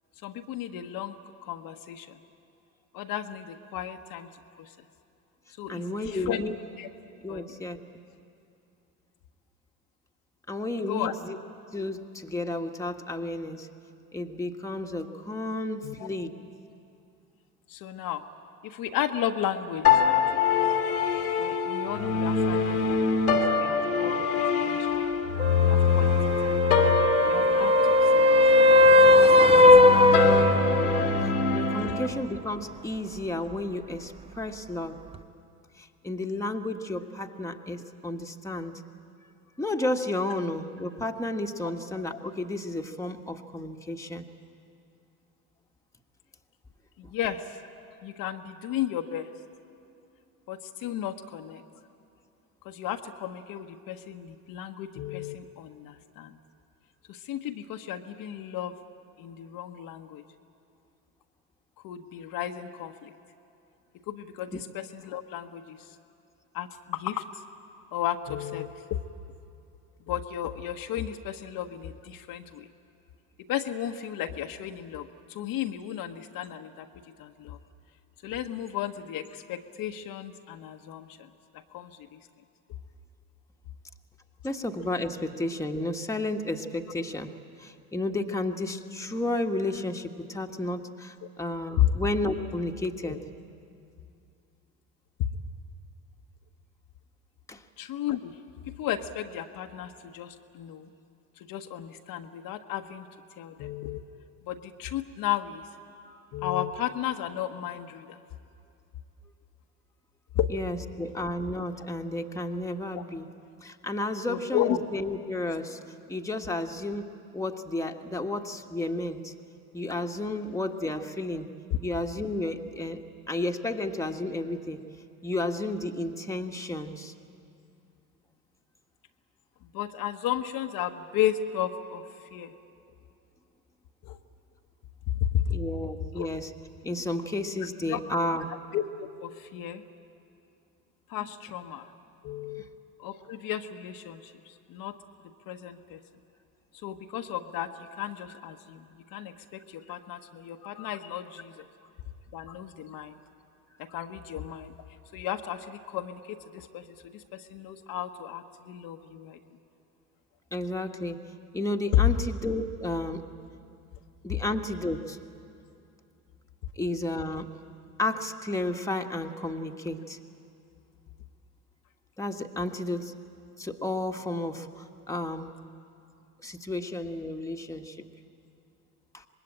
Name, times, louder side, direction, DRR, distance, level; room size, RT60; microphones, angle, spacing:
voice 1, 0.2-1.2 1.4-2.2 2.9-4.3 4.6-4.7 5.6-6.4 6.8-6.9 7.3-7.5 10.9-11.1 15.8-16.1 17.7-18.2 18.6-20.6 21.4-25.0 25.6-26.2 26.4-26.7 27.2-30.4 47.0-47.6 48.0-49.3 50.5-51.6 52.6-56.4 57.1-58.8 59.2-60.2 61.8-63.1 64.1-65.9 66.5-67.4 67.9-69.0 70.1-72.7 73.5-76.9 77.2-77.6 78.2-81.3 81.7-82.2 91.8-91.9 93.0-93.2 97.8-98.4 98.7-100.9 101.4-103.1 103.4-104.0 104.5-105.7 106.3-108.2 110.3-110.5 112.9-113.0 114.3-114.8 129.7-132.5 134.0-134.2 135.3-135.4 136.1-136.3 137.9-138.4 138.7-139.8 141.1-141.9 142.2-142.6 143.0-145.0 145.2-146.0 146.8-151.7 152.3-153.2 153.8-154.7 155.1-159.4 161.9-162.1, left 11 dB, 50° left, 5 dB, 1.2 m, -34 dB
voice 2, 5.7-6.5 7.2-7.8 10.5-11.4 11.7-13.7 14.1-16.3 31.2-35.0 35.8-38.8 39.6-44.3 64.5-64.6 84.4-87.3 87.6-93.2 97.5-97.6 106.0-106.2 110.5-113.3 113.6-115.8 116.1-117.1 117.3-119.3 119.7-121.5 121.8-124.8 125.2-127.1 135.5-136.5 136.8-138.4 141.2-141.3 160.5-161.2 161.5-163.2 164.2-165.2 166.8-167.5 168.0-170.2 172.2-173.1 173.6-175.5 176.4-178.0 179.1-179.3, left 2 dB, 5° left, 3 dB, 1.4 m, -32 dB
sound 1, 19.8-32.1, left 5 dB, 85° left, 2.0 m, -25 dB
sound 2, 25.4-31.1 35.1-35.2, left 2 dB, 15° right, 0.9 m, -19 dB
25.0 x 20.5 x 8.8 m, 2.6 s
hypercardioid pair, 70°, 43 cm